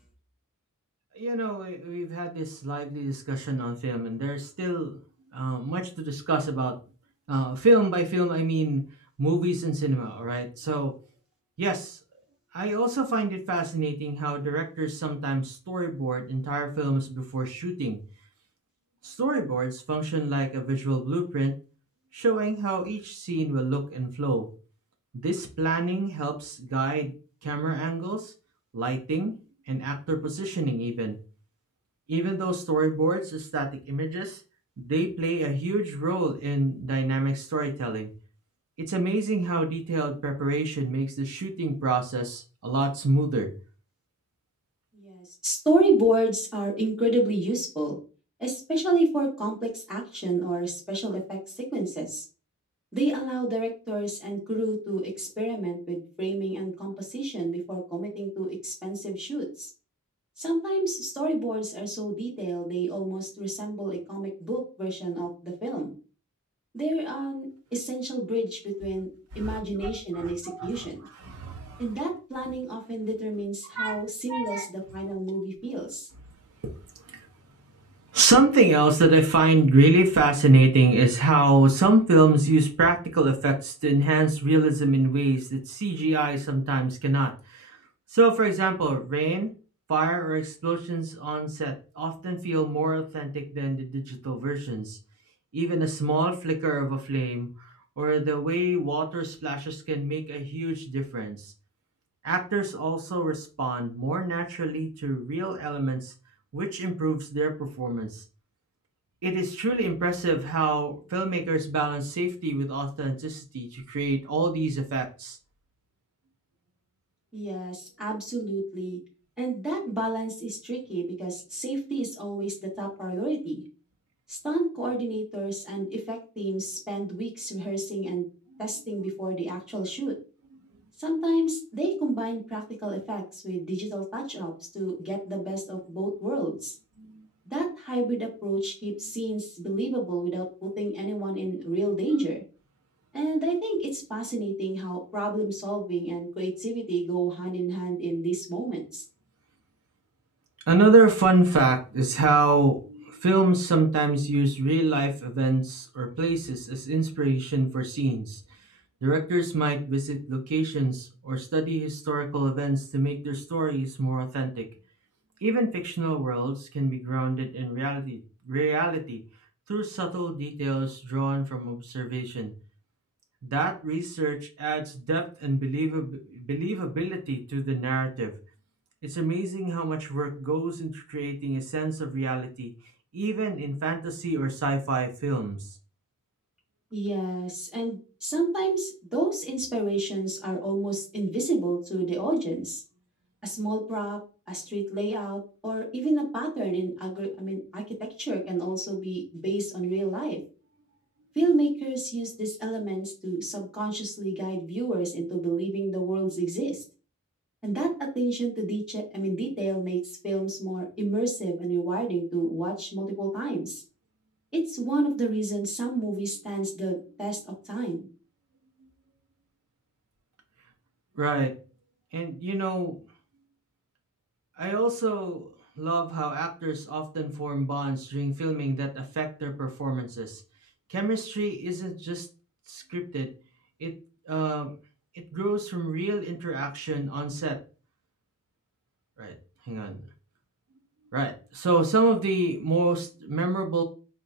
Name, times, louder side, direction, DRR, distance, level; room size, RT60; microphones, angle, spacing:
voice 1, 1.1-5.0 5.3-6.8 7.3-8.8 9.2-10.9 11.6-12.0 12.5-18.0 19.0-21.5 22.1-24.5 25.1-27.1 27.4-28.3 28.7-29.3 29.7-31.2 32.1-34.4 34.8-38.1 38.9-43.5 69.3-71.8 73.6-74.0 74.3-74.7 77.1-77.2 78.1-87.8 88.1-89.5 89.9-95.0 95.5-97.5 98.0-101.4 102.2-106.1 106.5-108.2 109.2-115.4 137.1-137.2 150.7-158.4 159.0-164.6 165.4-168.2 168.5-169.2 169.7-172.5 173.4-178.3 179.0-182.7 183.1-185.6 221.2-221.5 222.1-223.0 224.6-225.5 225.8-230.4 230.9-232.3 232.7-233.3 233.8-233.9 234.3-234.7 235.3-237.6 239.2-239.3 239.7-240.0 241.1-243.8, right 2 dB, 85° right, 3 dB, 0.5 m, -26 dB
voice 2, 44.9-48.0 48.4-51.4 51.7-52.2 52.9-59.7 60.4-65.9 66.7-69.1 69.3-71.0 71.8-76.1 117.3-119.0 119.4-123.6 124.4-128.3 128.6-130.1 131.0-136.7 137.5-142.4 143.1-149.0 186.9-192.8 193.4-194.2 194.5-197.8 198.2-200.4 201.4-206.8 207.6-210.0 210.2-213.8 214.5-218.1, right 2 dB, 5° right, -6 dB, 1.2 m, -29 dB
3.8 x 2.2 x 2.5 m, 0.34 s
head